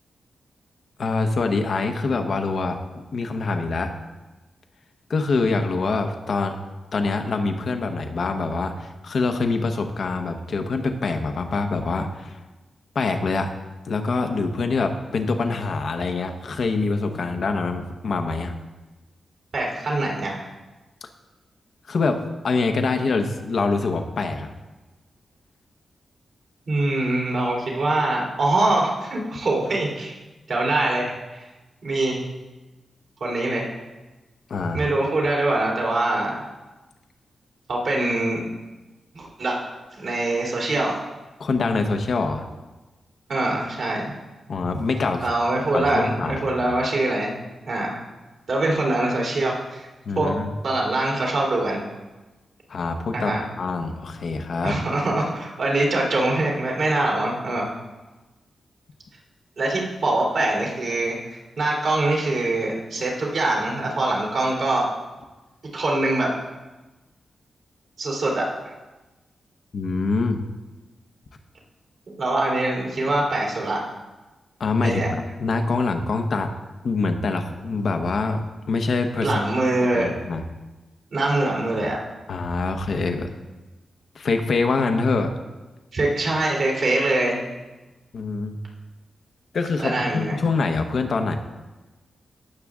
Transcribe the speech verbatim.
อ่าสวัสดีไอซ์คือแบบวาโลอะมีคำถามอีกแล้วก็คืออยากรู้ว่าตอนตอนเนี้ยเรามีเพื่อนแบบไหนบ้างแบบว่าคือเราเคยมีประสบการณ์แบบเจอเพื่อนแปลกๆมาบ้างป่ะแบบว่าแปลกเลยอะแล้วก็หรือเพื่อนที่แบบเป็นตัวปัญหาอะไรเงี้ยเคยมีประสบการณ์ด้านนั้นมาไหมอะแปลกขั้นไหนอ่ะคือแบบเอายังไงก็ได้ที่เราเรารู้สึกว่าแปลกอะอืมเราคิดว่าอ๋อโอ้ยจำได้เลยมีคนนี้เลยไม่รู้อ่าว่าพูดได้หรือเปล่านะแต่ว่าเขาเป็นดังในโซเชียลคนดังในโซเชียลเหรออ่าใช่อ๋อไม่กล่าวเราไม่พูดแล้วกันขอโทษนะไม่พูดแล้วว่าชื่ออะไรอ่าแต่ว่าเป็นคนดังในโซเชียลอืพวกตมลาดล่างเขาชอบดูกันอ่าพูดตามอ่า บ้างโอเคครับ วันนี้เจาะจงไม่ไม่ไม่น่าหรอกมั้งเออและที่บอกว่าแปลกนี่คือหน้ากล้องนี่คือเซตทุกอย่างแล้วพอหลังกล้องก็อีกคนหนึ่งแบบสุดๆอ่ะอืมแล้วอันนี้คิดว่าแปลกสุดละอ่าหในเนี่ยมายถึงแบบหน้ากล้องหลังกล้องตัดเหมือนแต่ละแบบว่าไม่ใช่ หลัง personality มือนะหน้ามือหลังมือเลยอ่ะอ่าโอเคเฟกเฟกว่างั้นเถอะเฟกใช่เฟกเฟกเลยอืมก็คือเขาแล้วนางอย่างเงี้ยช่วงไหนอ่ะเพื่อนตอนไหน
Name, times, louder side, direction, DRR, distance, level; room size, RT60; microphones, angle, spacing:
voice 1, 1.0-2.8 3.1-3.9 5.1-6.6 6.9-12.4 12.9-13.5 13.9-18.5 21.9-22.2 22.4-24.5 34.5-34.8 41.4-42.5 44.5-45.3 45.7-46.4 46.6-46.7 50.0-50.5 52.7-53.3 53.6-54.8 69.7-70.4 74.6-76.5 76.8-79.3 79.9-80.4 82.3-83.3 84.1-85.3 88.1-88.6 89.5-91.4, left 3 dB, 70° left, 5 dB, 1.0 m, -25 dB
voice 2, 19.5-20.5 26.7-30.2 30.5-31.4 31.8-32.2 33.2-33.7 34.7-36.4 37.7-38.5 39.1-39.6 39.9-41.0 43.3-44.1 45.2-47.4 47.7-48.0 48.5-49.9 50.2-50.3 50.6-51.8 53.1-53.4 54.6-57.7 59.6-61.2 61.6-64.9 65.7-66.3 68.0-68.5 72.2-73.9 74.8-75.1 79.2-80.1 81.1-82.0 85.9-87.4 89.8-90.3, right 2 dB, 70° right, -2 dB, 2.9 m, -23 dB
16.5 x 6.1 x 3.6 m, 1.1 s
supercardioid pair, 40°, 0 cm